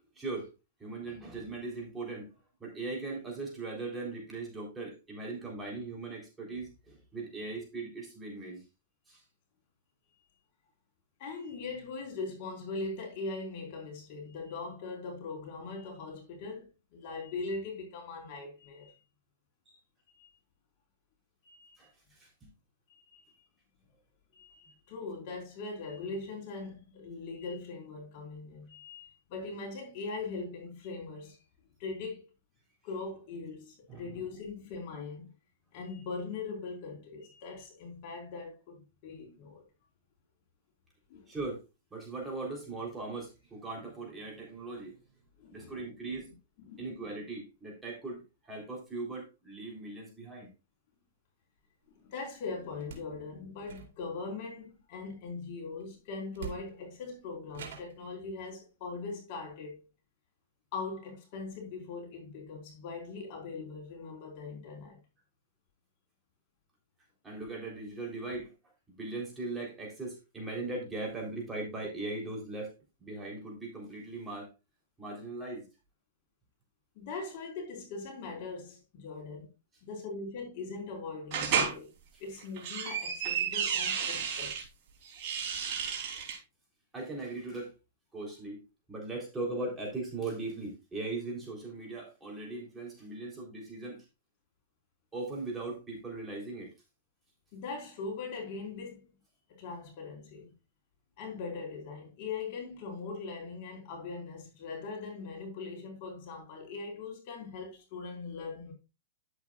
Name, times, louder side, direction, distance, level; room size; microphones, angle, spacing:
voice 1, 0.2-0.5 0.8-2.3 2.6-8.6 9.1-9.2 19.7-19.8 21.8-21.9 22.2-22.5 33.9-34.2 41.3-41.6 41.9-45.0 45.5-46.3 46.8-50.5 67.2-68.5 68.9-72.7 73.0-74.5 75.0-75.7 86.9-87.7 88.1-88.6 88.9-94.0 95.1-96.7, right 2 dB, 15° right, 3.7 m, -39 dB
voice 2, 11.2-18.9 20.2-20.3 21.4-21.8 23.1-23.4 24.3-31.4 31.8-32.3 32.8-35.3 35.7-39.6 41.1-41.3 45.4-45.8 46.6-47.1 51.9-59.8 60.7-65.0 77.0-79.5 79.8-81.9 82.2-84.5 97.5-99.1 99.5-100.5 101.2-108.7, left 4 dB, 50° left, 4.6 m, -41 dB
sound 1, 52.8-53.1 53.6-54.2 55.8-55.9 56.3-57.0 57.5-58.0, right 7 dB, 70° right, 2.7 m, -44 dB
sound 2, 81.3-81.7 82.4-84.6 85.1-86.4, right 7 dB, 45° right, 3.4 m, -32 dB
10.5 x 8.2 x 2.4 m
hypercardioid pair, 130°, 0 cm